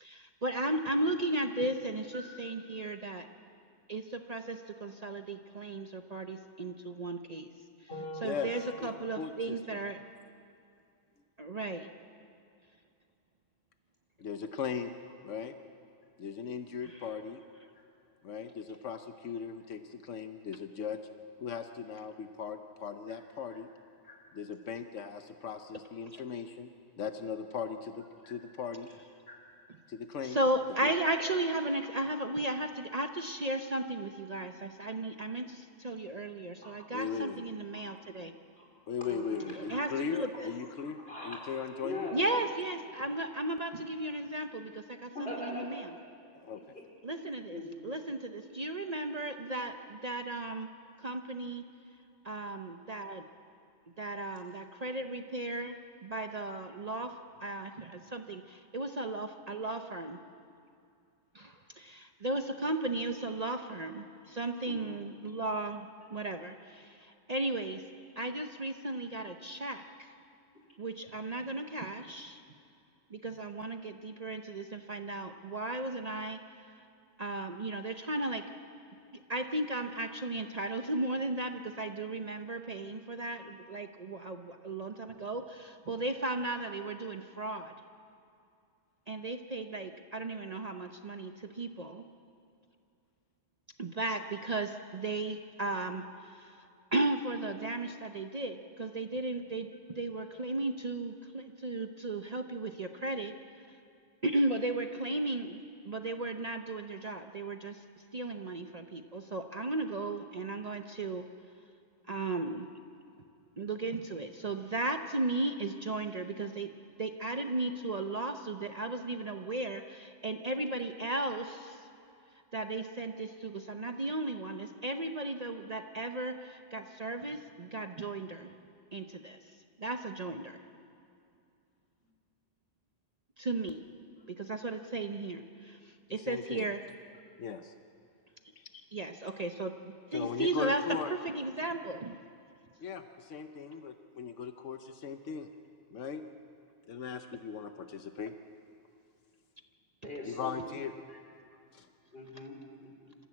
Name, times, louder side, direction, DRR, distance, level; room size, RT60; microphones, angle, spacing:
voice 1, 0.0-3.3 3.9-7.5 8.2-10.0 11.4-11.9 16.8-17.1 26.1-26.2 30.2-38.3 39.7-40.5 42.1-45.9 47.0-50.7 51.0-51.6 52.3-53.2 54.0-55.7 56.0-57.1 57.4-60.2 61.3-67.8 68.2-70.1 70.8-72.4 73.1-76.4 77.2-78.4 79.3-87.7 89.1-92.0 93.8-96.6 96.9-103.3 104.2-105.6 105.8-107.8 108.1-111.2 112.1-112.7 113.6-116.7 117.0-121.9 122.5-128.5 128.9-130.6 133.4-133.8 134.3-136.8 138.9-139.7 140.1-140.8 141.2-142.2, right 2 dB, 40° right, 6 dB, 0.8 m, -35 dB
voice 2, 7.9-8.7 23.1-23.2 24.0-24.1 28.2-28.3 29.3-29.4 36.6-36.7 37.7-37.9 38.6-38.7 39.0-39.8 41.1-41.4 41.8-42.4 45.1-45.7 47.1-47.7 64.7-64.8 150.0-150.6 151.1-151.2 152.1-153.2, left 2 dB, 55° left, -1 dB, 4.8 m, -41 dB
voice 3, 9.2-9.8 14.2-15.0 15.2-15.5 16.2-17.4 18.2-21.0 21.4-23.7 24.3-28.9 29.9-30.4 30.8-30.9 36.9-37.5 38.9-41.0 41.2-42.1 46.3-46.6 136.1-136.7 137.4-137.7 138.6-138.8 140.1-141.1 142.8-145.5 145.9-146.2 146.9-148.3 150.2-150.9 151.7-151.9, left 6 dB, 85° left, 7 dB, 1.2 m, -38 dB
27.0 x 15.0 x 8.5 m, 2.5 s
omnidirectional pair, 1.2 m